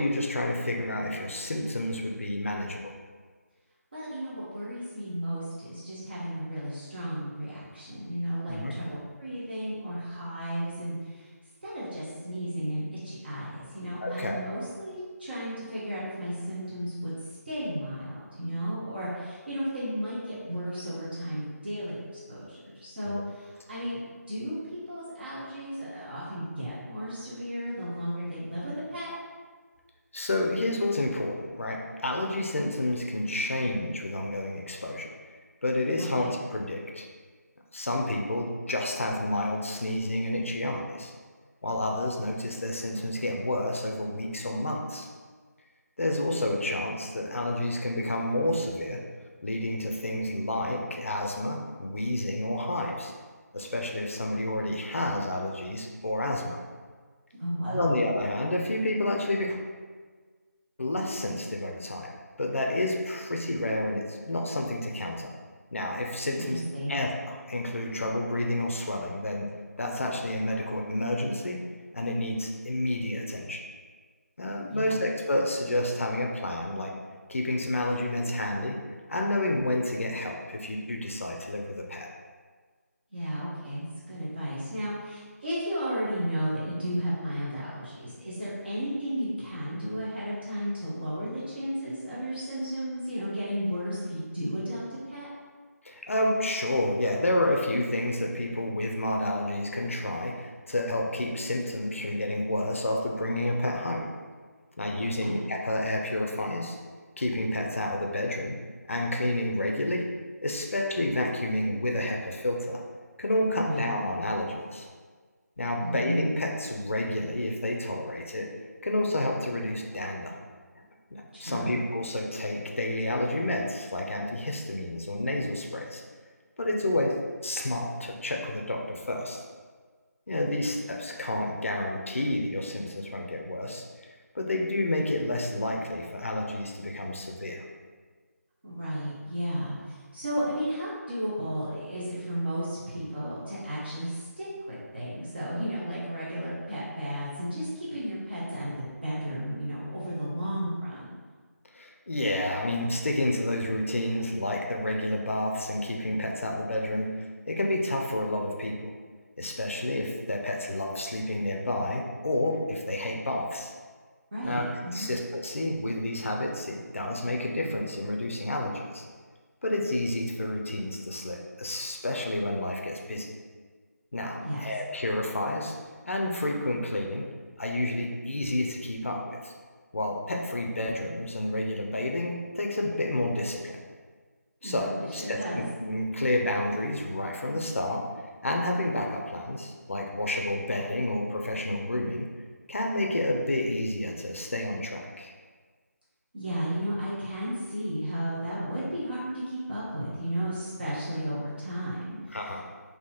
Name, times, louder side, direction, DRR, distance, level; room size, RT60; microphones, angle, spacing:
voice 1, 0.0-2.9 8.5-8.7 14.0-14.4 23.1-23.2 30.1-35.1 35.6-37.0 37.7-41.1 41.6-45.1 46.0-49.0 49.4-53.1 53.5-56.6 57.7-59.6 60.8-62.1 62.4-65.3 65.7-66.6 66.9-69.5 69.8-71.6 71.9-73.6 74.4-76.9 77.3-78.8 79.1-82.1 95.8-104.1 104.8-106.8 107.2-108.6 108.9-110.1 110.4-112.8 113.2-114.9 115.6-118.5 118.8-120.4 121.1-126.0 126.6-129.4 130.3-133.8 134.3-137.6 151.7-157.1 157.5-158.9 159.4-163.7 164.4-164.6 164.9-169.0 169.6-173.3 174.1-175.7 176.0-177.3 177.6-179.5 179.9-183.8 184.6-188.0 188.4-192.3 192.7-195.3 202.3-202.6, left 1 dB, 50° left, 1 dB, 0.6 m, -30 dB
voice 2, 3.9-11.3 11.6-17.1 17.5-29.1 36.1-36.3 57.3-58.0 66.3-67.0 74.7-75.0 83.1-94.8 95.1-95.3 105.0-105.4 113.6-113.9 115.8-116.2 121.3-121.7 138.6-151.1 164.3-165.1 174.4-174.6 184.6-185.6 196.3-202.4, equal, 35° right, -10 dB, 1.0 m, -33 dB
3.9 x 2.8 x 4.2 m, 1.5 s
figure-of-eight pair, 175°, 9 cm